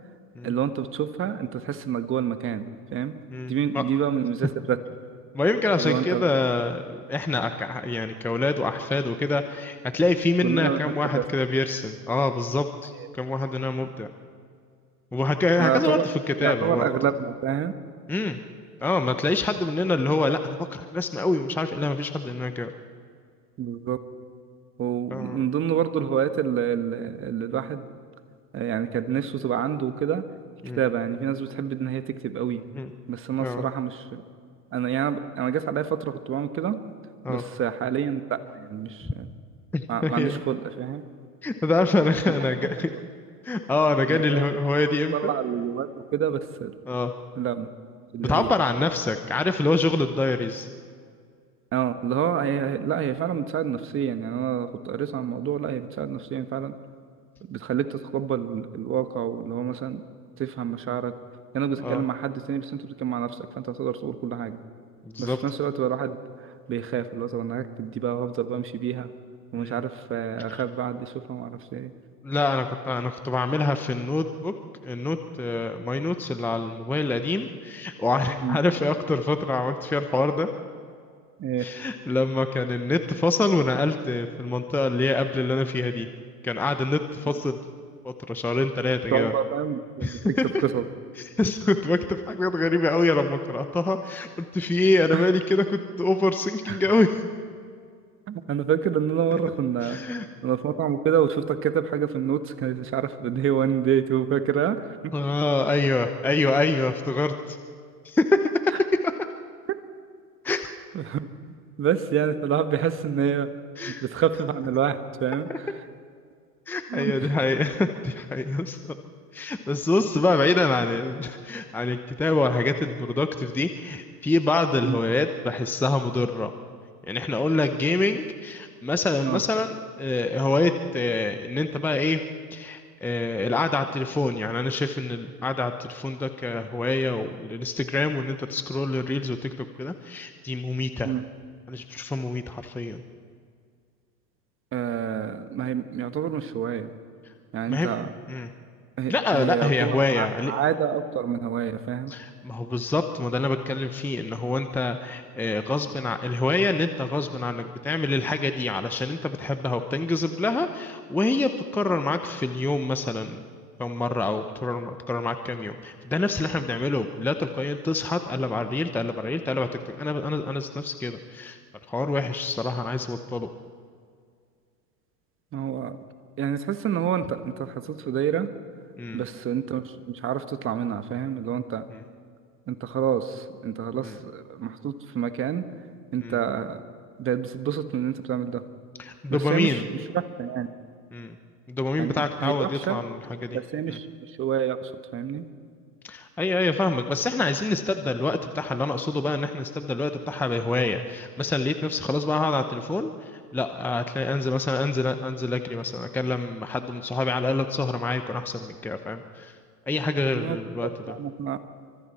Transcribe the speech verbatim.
اللي هو انت بتشوفها انت تحس انك جوه المكان، فاهم؟ دي مم. من... دي ما بقى من ميزات الرسم. ما يمكن اللي عشان هو انت كده احنا أك... يعني كأولاد وأحفاد وكده هتلاقي في منا كلنا كام بنحب واحد الرسم. كده بيرسم. اه بالظبط، كام واحد هنا مبدع. وهكذا برضه يعتبر في الكتابة يعتبر برضه. اغلبنا، فاهم؟ امم اه ما تلاقيش حد مننا اللي هو لا انا بكره الرسم قوي ومش عارف ايه، لا مفيش حد مننا كده. بالظبط. اه. ومن ضمن برضه الهوايات اللي, اللي الواحد يعني كان نفسه تبقى عنده وكده امم الكتابة. يعني في ناس بتحب إن هي تكتب قوي، امم بس أنا اه الصراحة مش. أنا يعني أنا جات عليا فترة كنت بعمل كده، اه بس حاليا لأ، يعني مش ما ما عنديش خلق، فاهم؟ انت عارف انا انا جا... اه انا جاني يعني الهواية دي امتى؟ بطلع اليومات وكده بس. اه لا، مش اللي هي. بتعبر عن نفسك، عارف اللي هو شغل الدايريز. اه اللي هو هي لا، هي فعلا بتساعد نفسيا. يعني أنا كنت قريت عن الموضوع، لا هي بتساعد نفسيا فعلا. بتخليك تتقبل ال- الواقع، واللي هو مثلا تفهم مشاعرك كأنك بتتكلم اه مع حد تاني، بس انت بتتكلم مع نفسك، فانت هتقدر تقول كل حاجة. بس في نفس بالظبط. الوقت بقى الواحد بيخاف، اللي هو طب انا هكتب دي بقى وهفضل بمشي بيها ومش عارف، آه، اخاف بعد يشوفها ومعرفش ايه. لا انا كنت انا كنت بعملها في النوت بوك، النوت آه، ماي نوتس اللي على الموبايل القديم. وعارف مم. عارف ايه اكتر فترة عملت فيها الحوار ده؟ ايه. لما كان النت فصل ونقلت في المنطقة اللي هي قبل اللي انا فيها دي، كان قاعد النت فصل فترة شهرين ثلاثة تقعد كده. بقى فاهم تكتب قصص. بس كنت بكتب حاجات غريبة قوي لما قرأتها. قلت في ايه انا مالي كده، كنت اوفر سينكينج قوي. انا فاكر ان انا مره كنا كنا في مطعم وكده، وشفتك كاتب حاجه في النوتس كانت مش عارف دي واحد دي اتنين، فاكرها؟ اه ايوه ايوه ايوه افتكرت. بس يعني فالواحد بيحس ان هي بتخفف عن الواحد، فاهم؟ ايوه دي حقيقة دي حقيقة الصراحة. بس بص بقى، بعيدا عن ال... عن الكتابة والحاجات البرودكتيف دي، في بعض الهوايات بحسها مضرة. يعني احنا قلنا الجيمنج مثلا اه. مثلا آه، هواية آه، ان انت بقى ايه، آه، القعدة على التليفون. يعني انا شايف ان القعدة على التليفون ده كهواية، والانستجرام وان انت تسكرول الريلز وتيك توك كده، دي مميتة. مم. انا مش بشوفها مميتة حرفيا. آه، ما هي يعتبر مش هواية. يعني ما هي انت مم. هي لا هي لا هي يعتبر هواية ع- يعني. عادة أكتر من هواية، فاهم؟ ما هو بالظبط، ما ده اللي انا بتكلم فيه، ان هو انت آه، غصب عن الهوايه، ان انت غصب عنك بتعمل الحاجه دي علشان انت بتحبها وبتنجذب لها، وهي بتتكرر معاك في اليوم مثلا كم مره، او بتكرر بتتكرر معاك كام يوم. ده نفس اللي احنا بنعمله، لا تلقائيا تصحى تقلب على الريل، تقلب على الريل، تقلب على تيك توك. انا انا انا ذات نفسي كده. الحوار وحش الصراحه، انا عايز ابطله. هو يعني تحس إن هو أنت أنت اتحطيت في دايرة، امم بس أنت مش مش عارف تطلع منها، فاهم؟ اللي هو أنت أنت خلاص أنت خلاص محطوط في مكان. أنت امم بقيت بتتبسط من إن أنت بتعمل ده. بس هي مش دوبامين. مش وحشة يعني. امم الدوبامين يعني بتاعك هي اتعود يطلع من وحشة، الحاجه دي. بس هي مش مش هواية أقصد، فاهمني؟ ايوه ايوه فاهمك، بس احنا عايزين نستبدل الوقت بتاعها. اللي انا اقصده بقى ان احنا نستبدل الوقت بتاعها بهوايه. مثلا لقيت نفسي خلاص بقى هقعد على التليفون، لا هتلاقي انزل مثلا، انزل انزل اجري مثلا، اكلم حد من صحابي على الاقل، تسهر معايا يكون احسن من كده، فاهم؟ اي حاجه غير لا، الوقت بالظبط. ده. يعني احنا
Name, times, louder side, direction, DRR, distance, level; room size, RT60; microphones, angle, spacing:
voice 1, 0.4-2.7 2.9-3.2 3.5-4.8 5.8-6.2 10.4-10.8 11.1-11.2 12.9-13.1 15.6-16.0 16.4-17.7 23.6-24.0 24.8-27.9 28.5-30.3 30.8-32.6 33.1-34.2 34.7-36.8 37.3-38.2 38.5-39.3 39.9-41.1 42.9-43.0 44.1-44.4 44.8-46.7 47.4-47.7 48.1-48.5 51.7-56.7 57.5-60.0 60.4-61.1 61.5-64.6 65.2-66.2 66.7-69.1 69.5-71.9 78.4-78.6 81.4-81.7 89.1-90.2 90.6-90.8 95.1-95.3 96.7-96.8 98.3-100.0 100.4-105.1 109.7-109.8 110.9-111.3 111.8-113.5 113.9-115.7 116.9-117.3 124.8-125.0 129.2-129.4 141.0-141.2 144.7-146.9 147.5-148.1 149.0-152.1 175.5-176.0 176.4-178.5 179.1-181.8 182.7-185.7 186.1-186.8 187.2-188.6 189.3-190.7 192.0-192.1 192.4-193.0 193.5-195.5 210.3-210.6 211.1-211.6, right 9 dB, 25° right, 11 dB, 1.3 m, -27 dB
voice 2, 3.3-3.8 5.3-12.9 13.2-14.1 15.1-16.9 18.1-18.4 18.8-22.7 25.1-25.4 30.6-30.8 32.7-32.9 33.4-33.6 37.2-37.4 39.0-39.1 39.7-40.4 41.4-42.9 43.4-45.3 46.9-47.1 48.2-50.7 61.8-62.0 65.1-65.4 69.5-69.8 70.5-70.6 72.2-74.5 74.8-80.5 81.6-86.1 86.4-87.6 88.0-89.3 90.0-90.5 91.2-97.2 99.8-100.3 105.1-107.6 108.0-108.4 110.4-110.6 113.8-114.0 116.7-118.9 119.3-126.5 127.1-132.2 132.5-141.1 141.7-143.0 147.7-147.9 148.3-148.5 149.1-150.5 152.1-163.4 163.8-171.6 171.9-173.5 179.0-179.2 184.0-184.2 186.2-186.4 189.0-189.8 191.1-191.3 191.7-193.6 193.9-194.0 196.0-209.5 209.9-211.1, left 2 dB, 5° left, 8 dB, 0.8 m, -26 dB
30.0 x 24.5 x 4.3 m, 2.1 s
hypercardioid pair, 110°, 48 cm